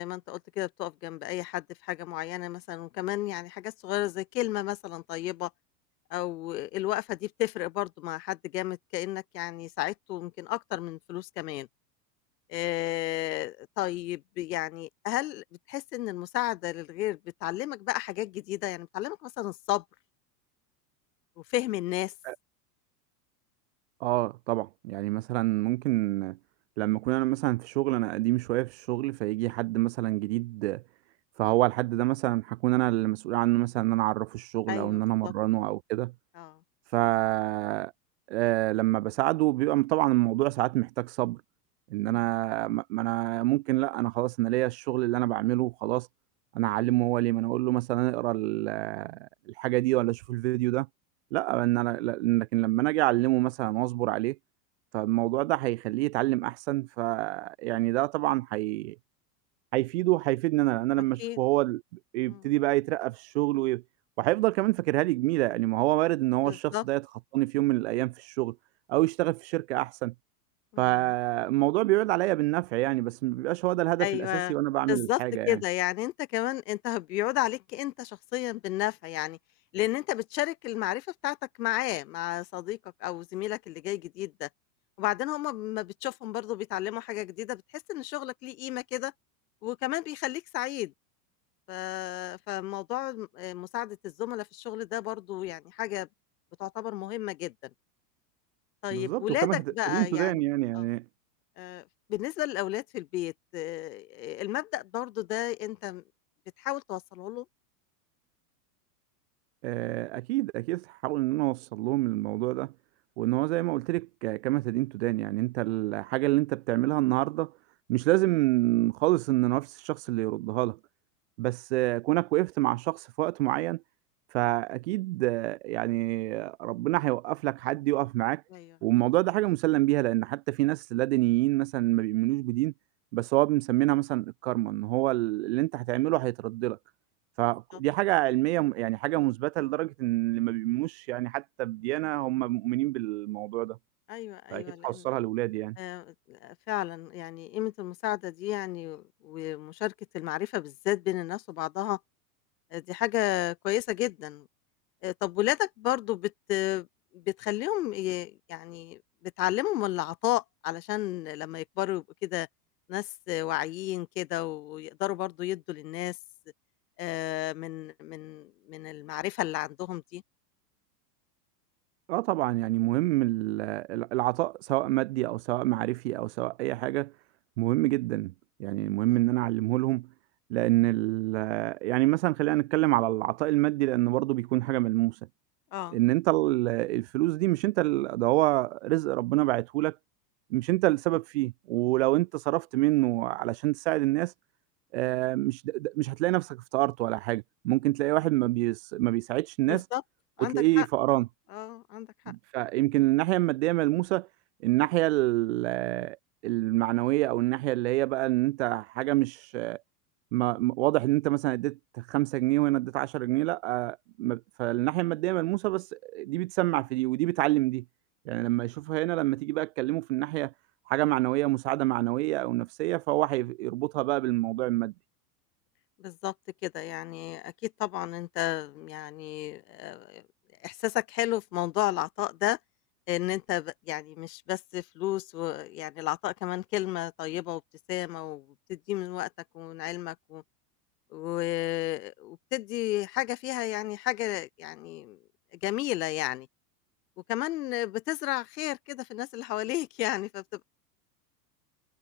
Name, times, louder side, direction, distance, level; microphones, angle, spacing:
voice 1, 0.0-5.5 6.1-11.7 12.5-19.8 21.5-22.1 34.7-35.3 36.4-36.6 42.1-42.3 61.2-61.4 62.3-62.5 66.4-66.8 70.7-70.9 74.0-74.5 74.9-79.4 79.7-84.5 85.0-87.6 87.9-89.1 89.6-90.9 91.7-96.1 96.6-97.5 98.8-100.4 100.7-100.8 101.6-101.8 102.1-106.0 106.6-107.4 128.5-128.7 144.1-145.1 145.8-152.0 152.7-154.5 155.0-156.9 157.1-162.5 162.9-166.2 167.0-170.2 179.1-179.2 185.7-186.0 199.7-200.0 200.4-200.9 201.5-202.1 226.0-226.3 226.6-230.2 230.6-232.6 233.1-237.6 237.9-239.3 239.5-240.4 241.1-245.2 245.5-246.5 247.3-250.6, left 16 dB, 80° left, 1.1 m, -32 dB
voice 2, 24.0-26.4 26.8-30.8 31.4-36.1 36.9-37.9 38.3-41.4 41.9-46.1 46.5-50.9 51.3-54.4 54.9-58.9 59.7-61.8 62.1-63.8 64.2-67.0 67.3-68.5 68.9-70.1 70.8-75.6 98.9-101.0 109.6-112.7 113.2-117.5 117.9-120.8 121.4-123.8 124.3-128.4 128.8-132.7 133.1-136.8 137.4-143.8 144.5-145.8 172.1-177.1 177.6-178.3 178.6-180.1 180.5-185.2 185.9-190.0 190.5-194.3 194.9-199.8 200.4-201.3 202.3-204.3 204.6-206.2 206.4-209.8 210.3-217.8 218.3-220.5 220.9-224.9, right 19 dB, 40° right, 1.4 m, -27 dB
supercardioid pair, 180°, 49 cm